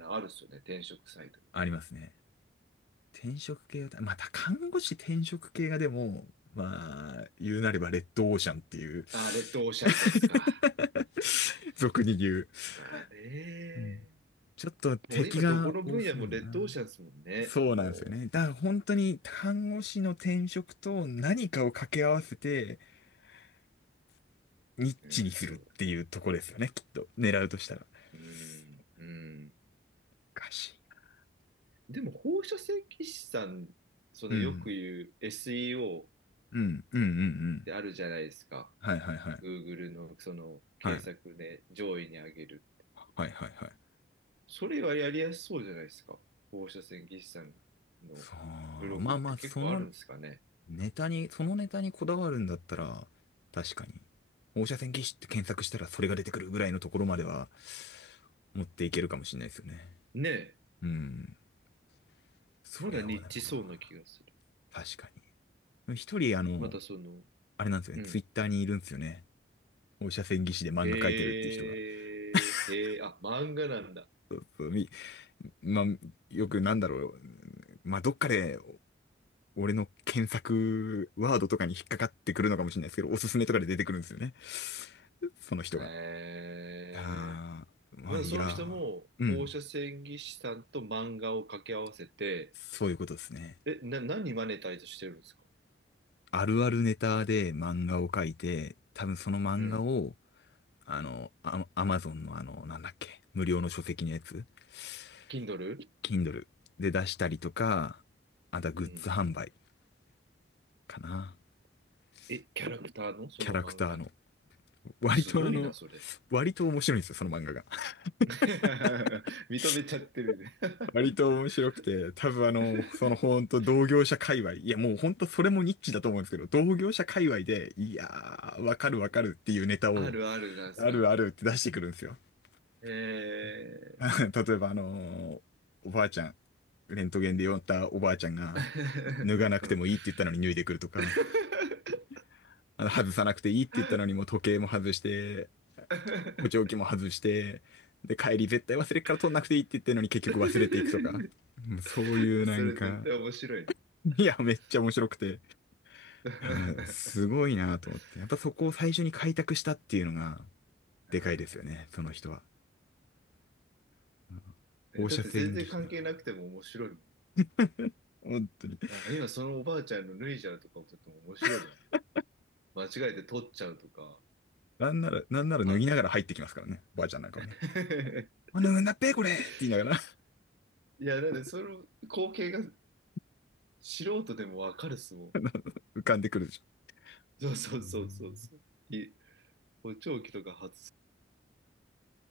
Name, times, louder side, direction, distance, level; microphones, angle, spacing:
voice 1, 0.0-1.6 9.1-10.5 12.8-14.2 15.1-18.1 25.0-25.6 28.1-29.5 31.9-33.7 34.1-36.1 37.7-38.7 39.4-42.6 44.5-46.2 46.5-47.5 48.0-48.3 48.8-50.4 60.1-60.5 62.8-64.2 66.6-67.2 67.9-68.2 70.8-74.1 85.7-87.4 88.1-92.5 93.7-95.3 99.6-99.8 105.3-105.9 108.8-109.0 112.3-114.0 115.1-116.0 118.3-121.1 121.8-121.9 122.6-123.1 130.0-131.0 132.8-134.1 138.5-140.2 141.0-142.2 143.7-144.1 145.9-146.5 149.0-149.3 150.3-151.3 151.8-153.7 156.2-157.2 157.8-158.3 161.1-161.3 164.9-167.0 168.9-171.7 172.7-174.2 175.7-175.8 177.4-178.3 178.6-178.7 179.4-179.8 181.0-182.7 183.8-185.3 187.4-188.4 188.9-189.1 189.8-190.9, right 2 dB, 75° right, 2.9 m, -37 dB
voice 2, 1.5-2.1 3.1-6.3 6.5-9.4 9.8-13.1 13.8-14.0 14.6-16.2 17.5-22.8 23.3-23.4 24.8-27.8 28.3-28.5 30.4-30.7 34.3-34.6 36.5-37.6 38.8-39.4 40.8-41.0 43.0-43.7 48.2-49.9 50.7-53.0 53.5-53.9 54.6-58.2 58.5-59.9 60.8-61.3 62.7-63.1 64.7-65.1 65.9-66.7 67.6-69.2 70.0-71.7 72.3-72.7 74.3-75.2 75.6-77.6 77.8-78.8 79.6-84.9 85.2-85.9 86.9-87.6 88.0-88.6 89.2-89.5 92.8-93.5 96.3-100.1 100.9-104.4 104.7-105.2 106.0-106.4 106.8-108.0 108.5-109.5 110.9-111.3 113.4-114.1 115.0-115.7 116.1-118.3 119.6-119.8 120.9-130.1 130.8-132.2 134.0-135.4 135.8-136.3 136.9-138.6 139.2-141.1 142.8-145.5 145.8-145.9 146.4-147.6 148.0-150.8 151.7-153.0 154.0-155.4 155.9-156.2 156.4-160.4 161.1-162.4 164.3-164.4 165.0-165.6 167.4-167.9 168.2-169.2 171.4-171.7 174.8-177.5 178.5-180.1 185.3-185.7 186.1-186.6 187.1-187.2, left 4 dB, 65° left, 0.5 m, -31 dB
head